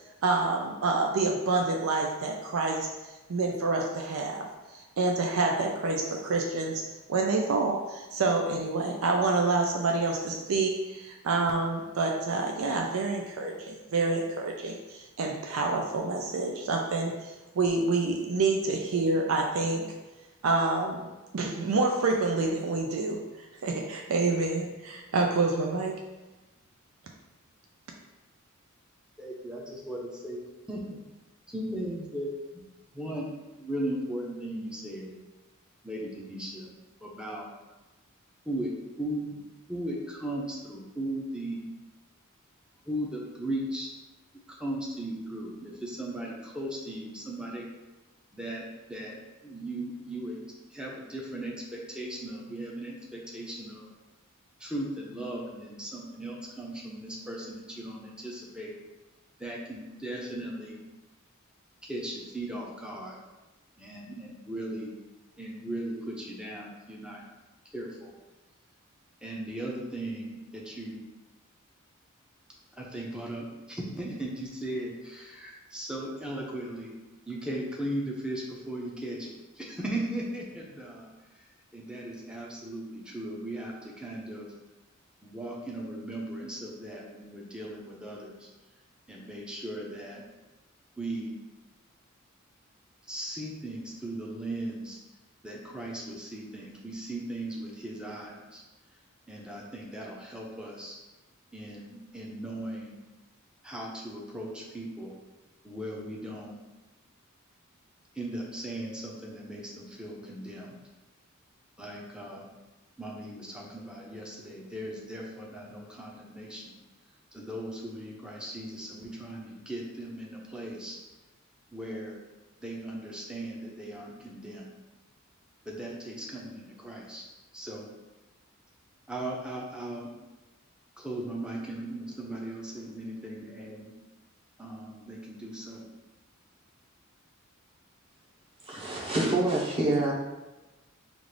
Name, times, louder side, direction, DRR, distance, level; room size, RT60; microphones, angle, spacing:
voice 1, 0.2-2.9 3.3-4.5 4.7-6.8 7.1-19.9 20.4-21.1 21.3-26.0, right 3 dB, 75° right, 1 dB, 0.4 m, -28 dB
voice 2, 29.2-30.4 30.7-31.0 31.5-32.3 32.9-35.1 35.8-36.7 37.0-37.4 38.5-39.4 39.7-41.6 42.9-43.9 44.6-47.7 48.3-49.2 49.4-50.4 50.7-53.9 54.6-58.7 59.4-60.8 61.9-63.2 63.8-64.9 65.4-67.2 67.7-68.1 69.2-71.0 72.8-76.9 77.3-79.3 79.5-81.1 81.7-84.5 85.2-88.5 89.1-90.2 91.0-91.4 93.1-95.0 95.4-98.6 99.3-101.0 101.5-103.0 103.6-105.1 105.6-106.6 108.2-110.8 111.8-112.5 113.0-116.6 117.3-121.0 121.7-122.2 122.6-124.7 125.7-127.3 127.5-127.9 129.1-130.2 131.0-133.9 134.6-135.9, right 1 dB, 5° right, -3 dB, 0.6 m, -37 dB
voice 3, 138.7-140.1, right 2 dB, 25° right, -4 dB, 0.9 m, -26 dB
5.1 x 2.5 x 3.2 m, 1.1 s
head